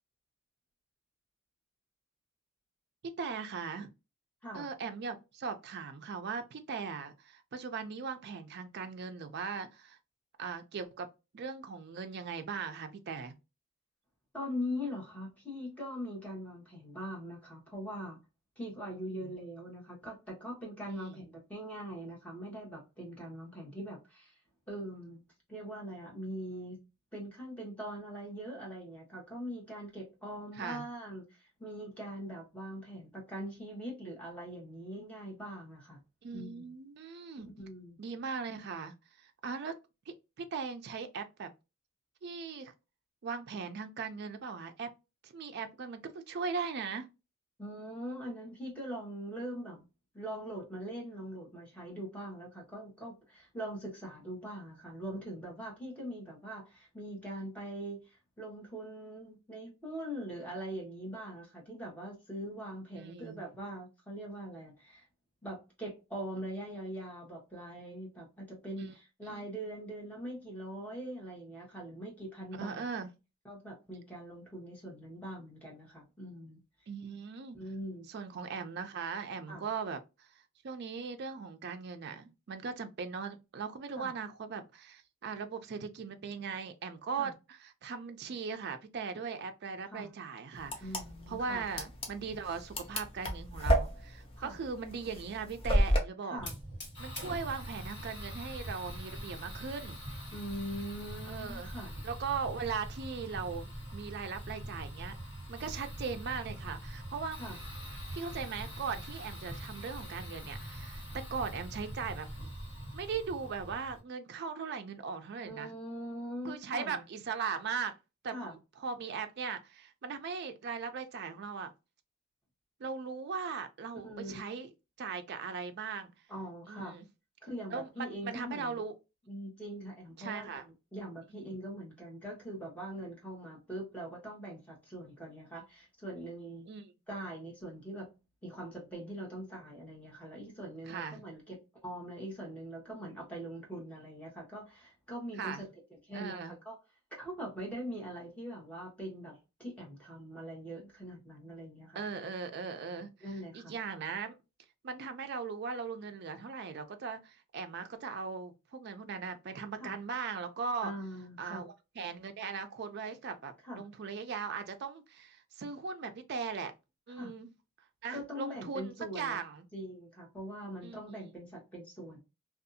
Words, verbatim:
พี่แต่ค่ะเออแอค่ะมอยากสอบถามค่ะว่าพี่แต่ปัจจุบันนี้วางแผนทางการเงินหรือว่าอ่าเกี่ยวกับเรื่องของเงินยังไงบ้างคะพี่แต่ตอนนี้เหรอคะพี่ก็มีการวางแผนบ้างนะคะเพราะว่าพี่ก็อายุเยอะแล้อืมวนะคะก็แต่ก็เป็นการวางแผนแบบง่ายๆนะคะไม่ได้แบบเป็นการวางแผนที่แบบเออเรียกว่าอะไรอะมีเป็นขั้นเป็นตอนอะไรเยอะอะไรอย่างเงี้ยค่ะก็มีการเก็บออมบ้าค่ะงมีการแบบวางแผนประกันชีวิตหรืออะไรอย่างนี้ง่ายๆบ้างอะค่ะอือืมมอืดีม มากเลยค่ะอ่าแล้วพี่พี่แต่ยังใช้แอปแบบที่วางแผนทางการเงินหรือเปล่าคะแอปที่มีแอปกันมันก็ช่วยได้นะอ๋ออันนั้นพี่ก็ลองเริ่มแบบลองโหลดมาเล่นลองโหลดมาใช้ดูบ้างแล้วค่ะก็ก็ลองศึกษาดูบ้างอะค่ะรวมถึงแบบว่าพี่ก็มีแบบว่ามีการไปลงทุนในหุ้นหรืออะไรอย่างนี้บ้างอะค่ะที่แบบว่าซื้อวางแผอืนเพื่อแบบว่ามเขาเรียกว่าอะไรอะแบบเก็บออมระยะยาวๆแบบรายแบบอาจจะเป็นอืรายเดืมอนเดือนละไม่กี่ร้อยอะไรอย่างเงี้ยค่ะหรือไม่กี่พันบาทเออเออก็แบบมีการลงทุนในส่วนนั้นบ้างเหมือนกันนะคะอืมอืมอืม ส่วนของแอมนะคะแอมก็ค่ะแบบช่วงนี้เรื่องของการเงินอ่ะมันก็จำเป็นเนาะเราก็ไม่รู้ว่าอนาค่ะคตแบบอ่าระบบเศรษฐกิจมันเป็นยังไงแอมก็ค่ะทำบัญชีอะค่ะพี่แต่ด้วยแอปรายรับค่ะรายจ่ายอะค่ะอืมเพราะว่าค่ะมันดีต่อสุขภาพการเงินของเราก็คือค่ะมันดีอย่างนี้ค่ะพี่แต่แอมจะบอกค่ะมันช่วยวางแผนทางการเงินให้เรามีระเบียบมากขึ้น อืเออมค่ะแล้วก็เวลาที่เรามีรายรับรายจ่ายเงี้ยมันก็ชัดเจนมากเลยค่ะเพราะว่าค่ะพี่เข้าใจไหมก่อนที่แอมจะทำเรื่องของการเงินเนี่ยแต่ก่อนแอมใช้จ่ายแบบไม่ได้ดูแบบว่าเงินเข้าเท่าไหร่เงินออกเท่าไหร่อืนะมคือใช้ค่ะแบบอิสระมากแต่ค่ะเพิ่งพอมีแอปเนี่ยมันทำให้รายรับรายจ่ายของเราอะเรารู้ว่าเราอืไปใช้มจ่ายกับอะไรบ้างอ๋อค่ะอืมคืออย่างแล้วแบบพี่มันมันเองก็เหมือนทำให้เรารู้อืมจริงค่ะแอมเพราะใช่ค่ะว่าอย่างอย่างแบบพี่เองก็เหมือนกันก็คือแบบว่าเงินเข้ามาปุ๊บเราก็ต้องแบ่งสัดส่วนก่อนนะคะส่วนหนึ่งอืมจ่ายในส่วนที่แบบมีความจำเป็นที่เราต้องจ่ายอะไรเงี้ยค่ะแล้วอีกส่วนหนึ่งเราค่ะก็เหมือนเก็บออมแล้วอีกส่วนหนึ่งเราก็เหมือนเอาไปลงทุนอะไรเงี้ยค่ะก็ก็มีเป็นค่ะสเต็ปอย่างแค่เออ เนี้ยค่ะก็ก็แบบไม่ได้มีอะไรที่แบบว่าเป็นแบบที่แอมทำอะไรเยอะขนาดนั้นอะไรเงี้ยค่ะเออเออเออเออนั่นแหละอีกอย่างค่ะนะมันทำให้เรารู้ว่าเราเงินเหลือเท่าไหร่เราก็จะแอมมาก็จะเอาพวกเงินพวกนั้นนะไปทำประกันค่ะบ้างแล้วก็อ่าอ่าค่ะวางแผนเงินในอนาคตไว้กับแบบลงทุนค่ะระยะยาวอาจจะต้องซื้อหุ้นแบบพี่แต่แหละอืค่ะ มนะก็ต้องลงแบ่งเป็นทุนส่วนนะสักอย่างจริงค่ะเพราะว่ามันอืต้องแบ่งเป็นมสัดเป็นส่วน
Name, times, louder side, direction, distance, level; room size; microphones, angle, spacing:
voice 1, 3.0-3.9 4.5-10.0 10.4-11.1 11.3-13.3 19.1-19.3 20.9-21.2 30.6-30.8 36.2-37.5 38.0-39.8 40.1-41.5 42.2-42.7 43.2-44.9 45.2-47.1 62.9-63.4 68.8-68.9 69.3-69.4 72.6-73.1 76.9-77.6 78.1-80.3 80.6-90.9 91.3-96.4 97.0-100.0 101.3-101.7 102.0-105.2 105.5-107.4 108.1-112.3 112.9-115.7 116.4-118.0 118.2-121.7 122.8-124.7 125.0-126.1 126.7-127.0 127.7-128.9 130.2-130.6 136.7-136.9 140.9-141.2 145.4-145.7 146.1-146.5 151.9-153.1 153.5-154.4 154.8-160.9 161.4-166.7 167.1-167.5 168.0-169.6 170.8-171.0, right 5 dB, 50° right, 0.4 m, -39 dB
voice 2, 14.3-18.2 18.6-24.4 24.7-25.2 25.5-26.8 27.1-36.0 36.3-36.7 37.4-38.0 47.6-49.8 50.1-65.1 65.4-72.9 73.4-76.6 77.5-78.1 79.5-79.7 84.0-84.1 87.2-87.3 89.9-90.2 90.8-91.7 94.4-94.6 96.3-96.5 100.3-102.0 107.4-107.6 115.4-117.0 118.3-118.6 124.0-124.5 126.3-126.9 127.4-128.8 129.3-136.7 137.1-138.1 138.4-145.6 146.0-146.8 147.1-152.3 153.2-153.7 159.8-160.0 160.8-161.6 163.6-163.8 167.1-167.3 168.1-169.4 169.7-172.2, equal, 5° left, 1.0 m, -42 dB
sound 1, 90.6-96.0, equal, 25° left, 0.5 m, -31 dB
Fire, 96.4-114.0, equal, 50° left, 1.4 m, -43 dB
2.6 x 2.3 x 2.5 m
head